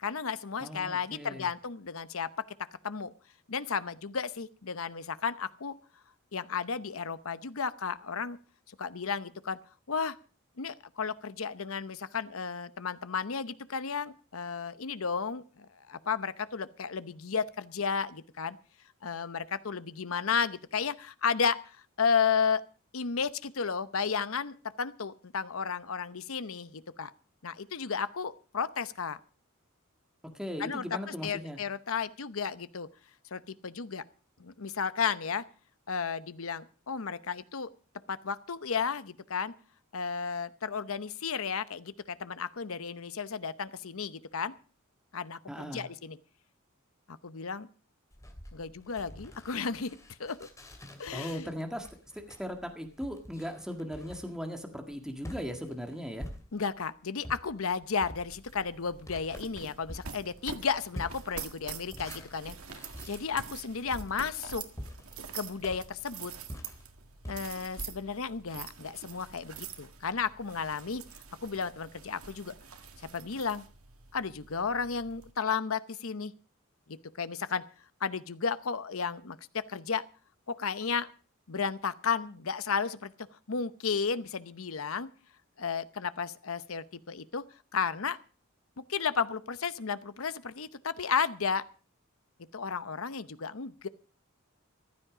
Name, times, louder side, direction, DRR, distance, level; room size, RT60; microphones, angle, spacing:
voice 1, 0.0-2.3 2.8-3.1 3.5-5.8 6.3-8.4 8.7-9.6 9.9-10.2 10.6-18.6 19.0-22.6 22.9-27.1 27.4-29.2 30.6-32.9 33.3-34.0 34.4-35.4 35.9-37.7 38.1-39.5 39.9-44.5 45.1-46.2 47.1-47.7 48.5-50.5 51.0-51.5 56.5-62.6 63.1-64.6 65.3-66.3 67.3-71.0 71.4-72.5 73.1-73.6 74.1-76.3 76.9-77.6 78.0-80.0 80.5-81.1 81.5-83.1 83.5-85.1 85.6-87.4 87.7-88.2 88.9-91.6 92.5-93.9, left 6 dB, 70° left, 14 dB, 0.8 m, -33 dB
voice 2, 0.6-1.5 30.3-31.6 45.5-45.9 51.1-51.9 52.1-56.3, equal, 5° right, 4 dB, 1.7 m, -38 dB
sound 1, 48.1-56.8 57.2-67.4, equal, 15° left, 2.7 m, -47 dB
sound 2, 58.1-75.3, right 6 dB, 90° right, 1.7 m, -46 dB
15.0 x 12.5 x 5.0 m, 0.39 s
head